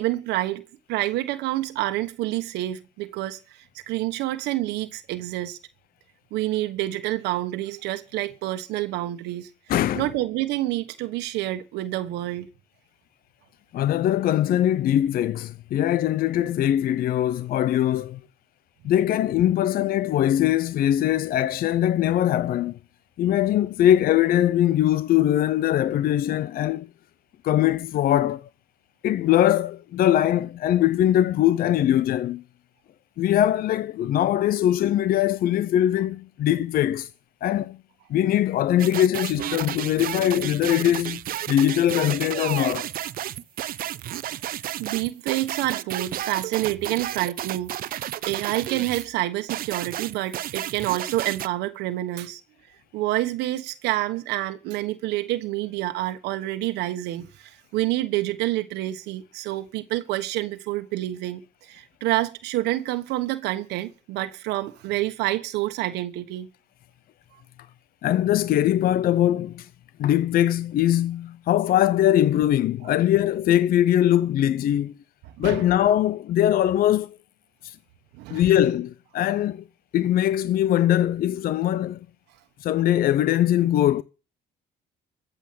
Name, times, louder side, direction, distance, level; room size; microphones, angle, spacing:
voice 1, 0.0-5.6 6.3-9.5 9.9-12.5 44.3-44.4 44.8-52.4 52.9-66.5 72.8-72.9 75.4-75.7 78.2-78.4, right 16 dB, 90° right, 1.3 m, -28 dB
voice 2, 9.7-10.1 13.7-18.2 18.8-22.8 23.2-26.9 27.4-28.5 29.0-32.4 33.2-37.1 37.4-37.8 38.1-41.2 41.5-42.9 68.0-69.7 70.0-74.9 75.4-77.1 77.6-77.8 78.3-79.6 79.9-82.0 82.6-84.0, left 12 dB, 60° left, 0.7 m, -21 dB
sound 1, 38.8-49.1 49.5-51.5, right 12 dB, 60° right, 0.8 m, -32 dB
14.5 x 8.2 x 7.7 m
cardioid pair, 110°, 17 cm